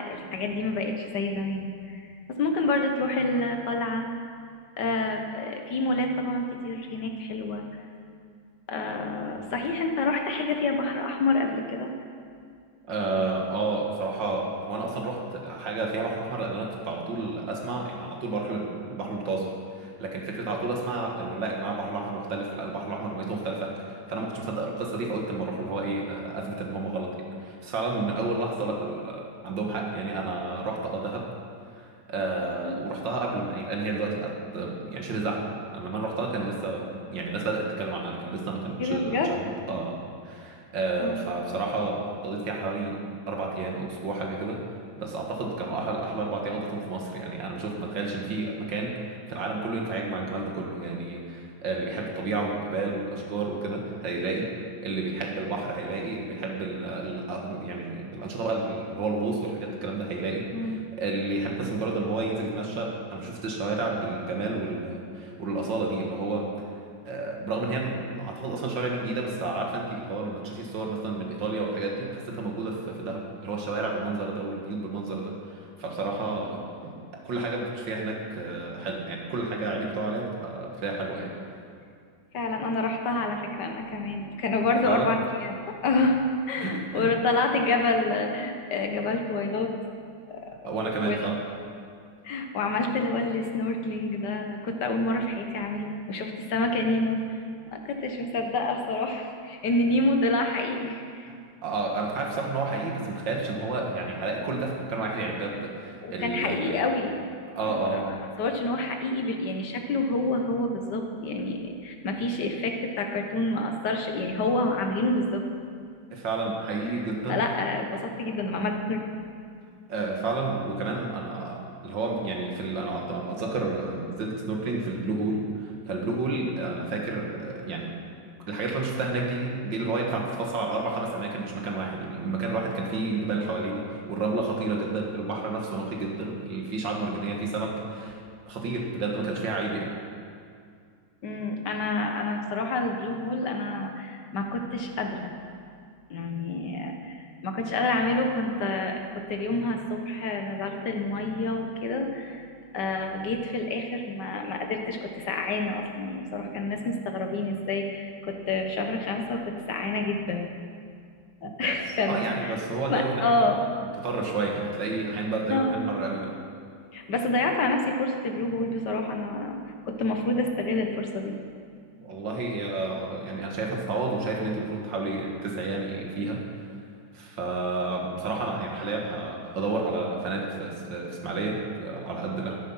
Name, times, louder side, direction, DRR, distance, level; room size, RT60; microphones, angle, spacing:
voice 1, 0.0-4.1 4.8-7.6 8.7-11.9 32.6-32.8 38.8-39.3 41.0-41.2 60.5-60.8 82.3-85.6 85.8-86.2 86.5-89.7 90.3-90.5 91.0-91.2 92.2-97.4 97.7-101.3 106.0-107.2 107.6-108.0 108.4-115.4 116.9-117.0 117.3-119.1 141.2-145.3 146.1-152.5 152.7-160.5 161.4-162.6 162.9-163.6 165.5-165.8 166.9-169.6 169.9-171.3, left 2 dB, 60° left, 4 dB, 1.8 m, -28 dB
voice 2, 12.9-27.1 27.4-31.3 31.7-40.0 40.2-44.6 45.0-49.0 49.3-54.5 54.8-60.5 61.0-66.5 67.1-81.3 84.8-85.1 86.6-87.1 90.6-91.4 101.6-106.7 107.6-108.0 116.1-117.4 119.9-127.9 128.5-139.9 161.7-163.3 164.0-166.3 172.0-176.7 177.1-182.6, right 3 dB, 70° right, 0 dB, 2.3 m, -31 dB
13.0 x 11.0 x 5.7 m, 2.2 s
omnidirectional pair, 2.1 m